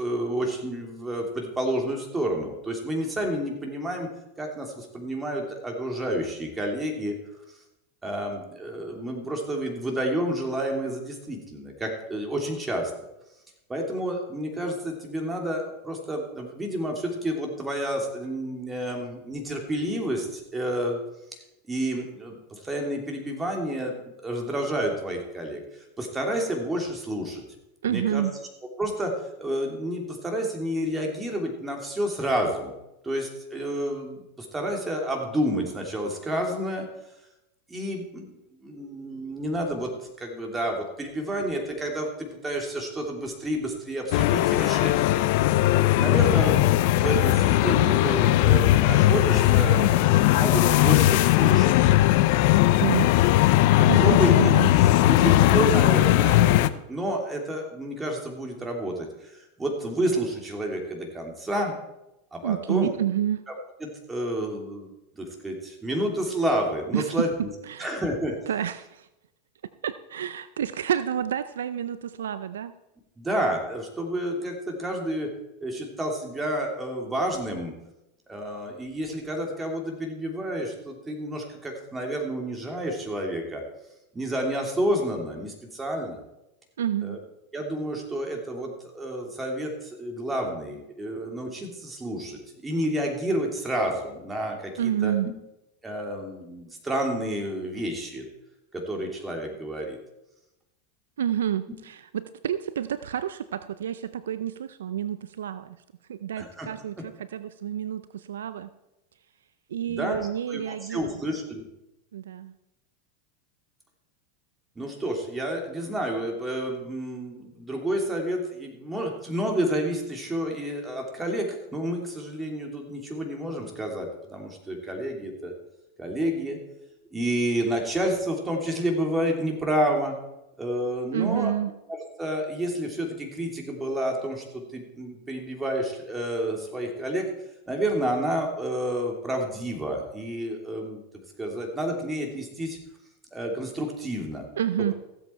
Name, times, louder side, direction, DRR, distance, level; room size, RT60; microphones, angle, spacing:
voice 1, 0.0-4.1 4.4-7.1 8.0-12.9 13.7-21.0 21.7-24.0 24.2-27.4 27.9-28.2 28.8-29.1 29.4-32.7 33.0-36.9 37.7-38.3 38.6-39.9 40.2-44.9 45.9-51.7 53.8-61.7 62.3-62.9 63.8-64.9 65.1-67.3 67.8-68.4 73.2-75.3 75.6-77.7 78.3-83.6 84.1-86.2 87.0-87.2 87.5-95.1 95.8-98.3 98.7-100.0 106.4-106.7 109.9-110.2 110.5-111.7 114.8-125.5 126.0-126.6 127.1-130.2 130.6-131.5 132.2-137.3 137.7-141.0 141.4-142.8 143.3-144.4, right 1 dB, 15° right, 1 dB, 3.0 m, -30 dB
voice 2, 27.8-28.3 52.7-53.1 53.9-54.7 62.4-63.4 66.9-67.9 68.5-69.1 69.8-72.7 86.8-87.2 94.8-95.3 101.2-105.8 106.1-108.7 109.7-111.1 112.1-112.5 131.1-131.7 144.6-144.9, right 10 dB, 85° right, 14 dB, 0.5 m, -29 dB
sound 1, 44.1-56.7, left 15 dB, 65° left, 0.6 m, -19 dB
15.5 x 7.8 x 4.6 m, 0.91 s
hypercardioid pair, 110°, 0 cm